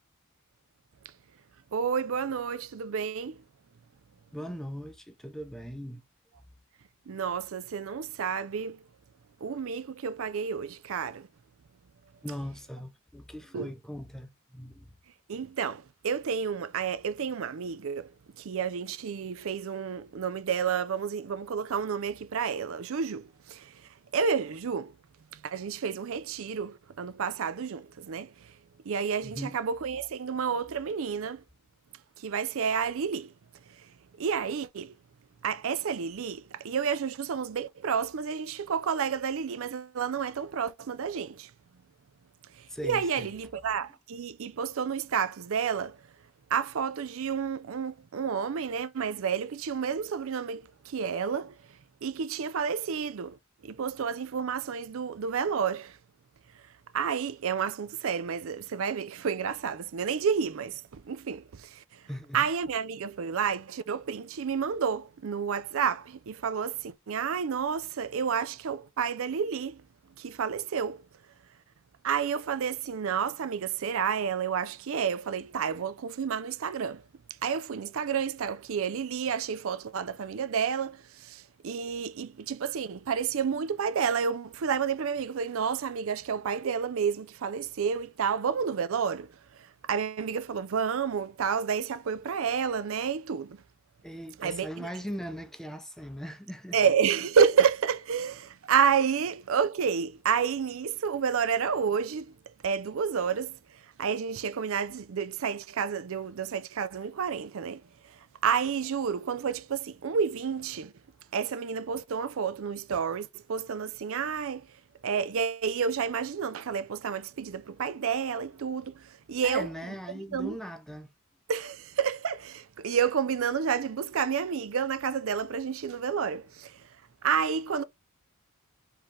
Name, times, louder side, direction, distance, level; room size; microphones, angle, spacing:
voice 1, 1.7-3.4 7.1-8.8 9.4-11.3 13.5-13.7 15.3-18.1 18.4-23.8 24.1-24.9 25.3-28.5 28.9-31.4 32.2-33.3 33.8-33.9 34.2-35.0 35.4-41.5 42.6-46.0 46.5-51.6 52.0-53.4 53.6-56.0 56.9-62.0 62.3-69.8 70.2-71.0 72.0-77.0 77.4-93.6 94.4-94.9 96.7-102.3 102.6-110.9 111.3-114.7 115.0-119.7 120.1-120.5 121.5-126.9 127.2-127.8, right 6 dB, 65° right, 0.4 m, -30 dB
voice 2, 4.3-6.0 12.2-14.9 29.2-29.6 42.7-43.3 62.1-62.5 94.0-96.8 119.4-121.1, equal, ahead, 0.6 m, -39 dB
4.4 x 3.7 x 3.2 m
head